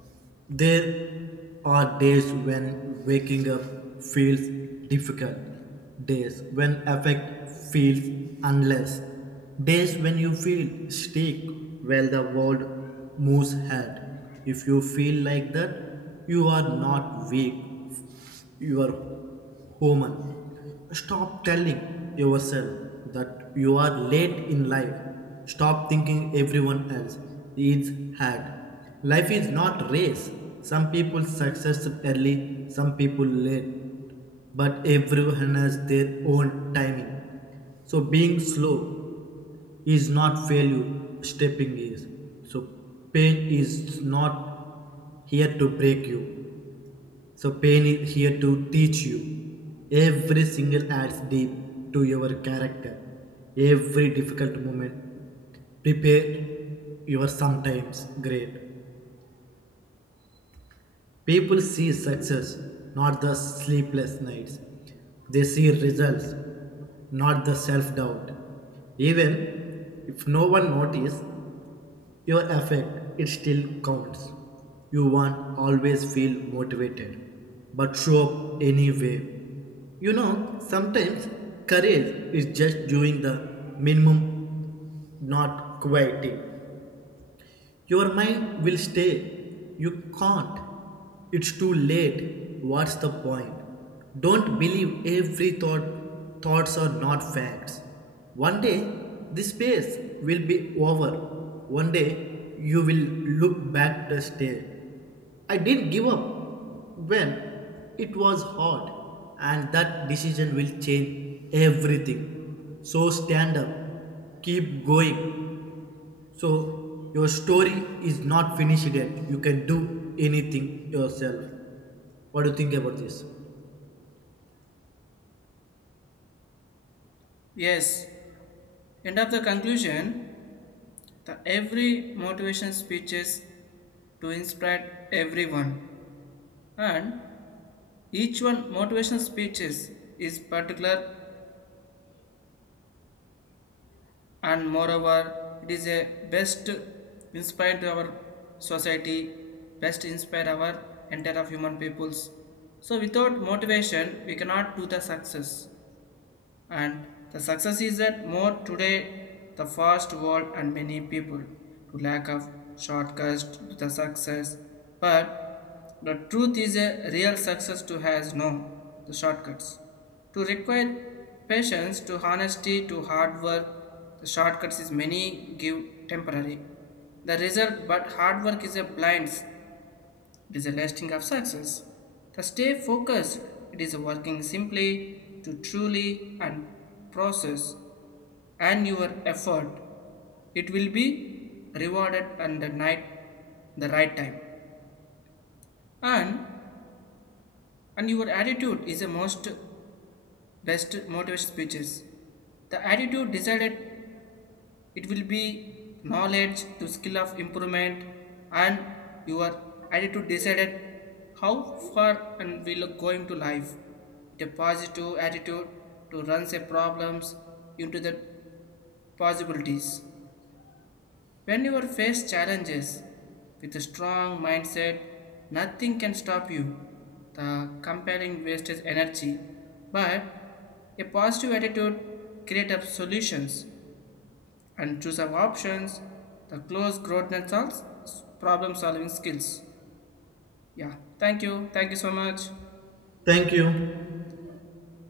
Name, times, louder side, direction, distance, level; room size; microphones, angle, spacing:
voice 1, 0.5-0.9 1.6-3.7 4.1-4.5 4.9-5.4 6.0-7.3 7.7-8.1 8.4-9.0 9.6-11.4 11.8-12.7 13.2-14.0 14.5-15.8 16.3-17.6 18.2-19.0 19.8-20.2 20.9-21.9 22.2-22.7 23.0-25.0 25.5-27.1 27.6-28.5 29.0-30.3 30.6-32.4 32.7-33.7 34.5-37.1 37.9-38.9 39.9-40.9 41.2-42.0 42.5-42.7 43.1-44.5 45.3-46.3 47.4-49.3 49.9-51.5 51.9-53.0 53.6-55.0 55.8-56.4 57.1-58.5 61.3-62.6 62.9-64.5 65.3-66.3 67.1-68.2 69.0-69.5 70.3-71.2 72.3-74.3 74.9-77.1 77.7-79.3 80.0-81.3 81.7-83.5 83.7-84.3 85.2-86.4 87.9-89.3 89.8-90.6 91.3-92.3 92.6-93.6 94.1-95.9 96.4-97.8 98.3-98.9 99.3-99.9 100.2-101.2 101.7-104.6 105.5-106.3 107.0-107.4 108.0-108.9 109.4-111.1 111.5-112.3 112.9-113.7 114.4-115.2 116.4-116.8 117.1-121.4 122.3-123.3 243.3-243.9 244.5-244.6, right 3 dB, 50° right, 0.5 m, -24 dB
voice 2, 127.6-128.1 129.0-130.2 131.3-133.4 134.2-135.9 136.8-137.2 138.1-139.9 140.2-141.2 144.4-146.9 147.3-148.2 148.6-149.3 149.8-152.3 152.8-155.6 156.7-159.2 159.6-161.5 161.9-164.6 165.0-165.4 166.0-168.7 169.1-169.8 170.3-171.0 171.5-173.7 174.2-176.7 177.2-179.4 180.5-181.8 182.4-185.1 185.4-186.7 187.1-187.7 188.6-189.8 190.5-191.3 191.7-193.1 193.8-194.4 196.0-196.5 198.0-199.7 200.6-202.0 202.7-203.9 205.0-205.7 206.0-208.1 208.5-209.0 209.3-209.7 209.9-210.9 211.4-213.8 214.4-215.8 216.1-217.3 217.8-218.2 219.2-220.0 221.5-223.0 223.6-225.1 225.5-226.9 227.3-229.5 229.9-230.3 231.0-232.1 232.5-233.6 234.8-236.0 236.5-237.8 238.4-239.6 240.8-242.5, left 7 dB, 60° left, 0.3 m, -28 dB
12.0 x 11.5 x 7.5 m
head